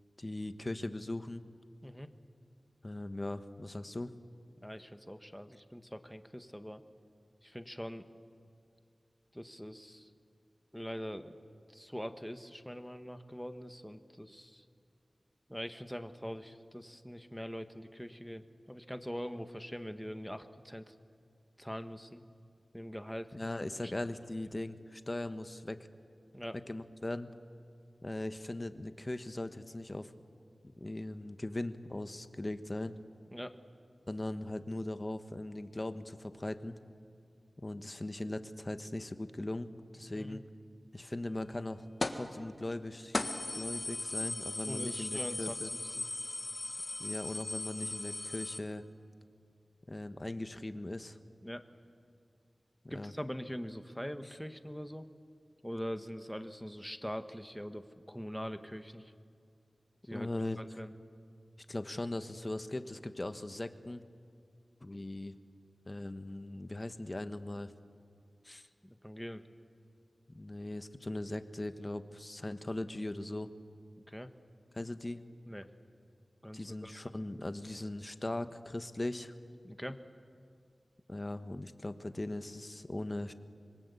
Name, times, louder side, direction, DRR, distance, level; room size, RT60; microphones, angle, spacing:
voice 1, 0.2-1.4 2.8-4.1 23.3-25.9 26.7-27.3 28.0-30.1 30.8-32.9 34.1-36.8 37.6-40.4 40.9-43.2 43.5-45.7 47.0-48.8 49.9-51.2 52.8-53.1 60.1-60.6 61.6-64.0 64.8-65.4 65.9-67.7 68.4-68.7 70.3-73.5 74.7-75.2 76.5-79.3 81.1-83.3, left 1 dB, 30° left, 10 dB, 1.3 m, -39 dB
voice 2, 4.6-6.8 7.4-8.1 9.3-10.1 10.7-11.3 11.7-14.6 15.5-20.9 21.6-22.2 22.7-23.3 23.8-23.9 26.3-26.6 33.3-33.6 40.1-40.4 44.7-45.9 51.4-51.6 52.9-55.1 55.6-59.1 60.0-60.3 60.6-60.9 68.8-69.4 74.1-74.3 75.5-75.7 76.4-76.9 79.6-80.0, equal, 5° left, 9 dB, 1.3 m, -43 dB
sound 1, 42.0-42.3 42.7-42.8 43.1-48.6, left 2 dB, 50° left, 1.6 m, -37 dB
26.0 x 22.0 x 8.4 m, 2.2 s
wide cardioid pair, 60°, 0 cm